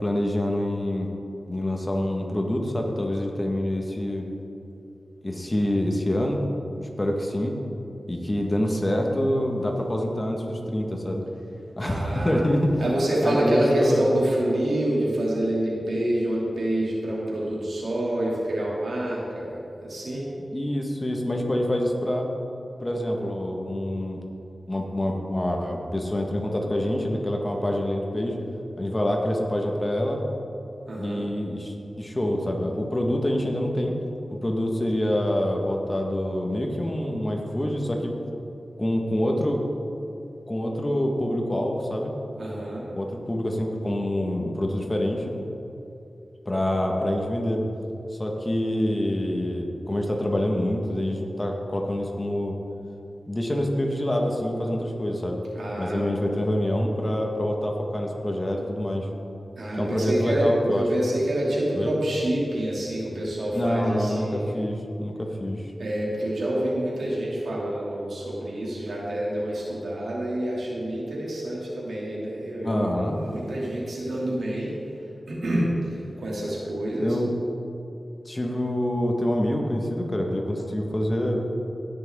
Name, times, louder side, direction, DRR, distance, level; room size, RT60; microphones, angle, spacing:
voice 1, 0.0-1.1 1.5-4.3 5.2-6.4 6.7-7.6 8.1-11.2 11.8-12.8 13.2-14.1 20.5-22.3 22.8-24.2 24.7-28.4 28.8-30.2 31.0-34.0 34.3-38.1 38.8-39.6 40.5-42.1 42.9-45.3 46.4-47.6 48.2-52.6 53.3-55.4 55.8-59.1 59.8-61.1 61.7-62.0 63.5-65.7 72.6-73.2 77.0-77.3 78.2-81.4, left 1 dB, 25° left, 1 dB, 1.4 m, -26 dB
voice 2, 11.8-12.4 12.8-20.3 30.9-31.2 42.4-42.9 55.5-56.0 59.6-60.5 60.7-64.6 65.8-74.7 75.3-77.2, right 1 dB, 80° right, -5 dB, 2.6 m, -27 dB
17.5 x 6.3 x 3.6 m, 2.8 s
cardioid pair, 60°, 0 cm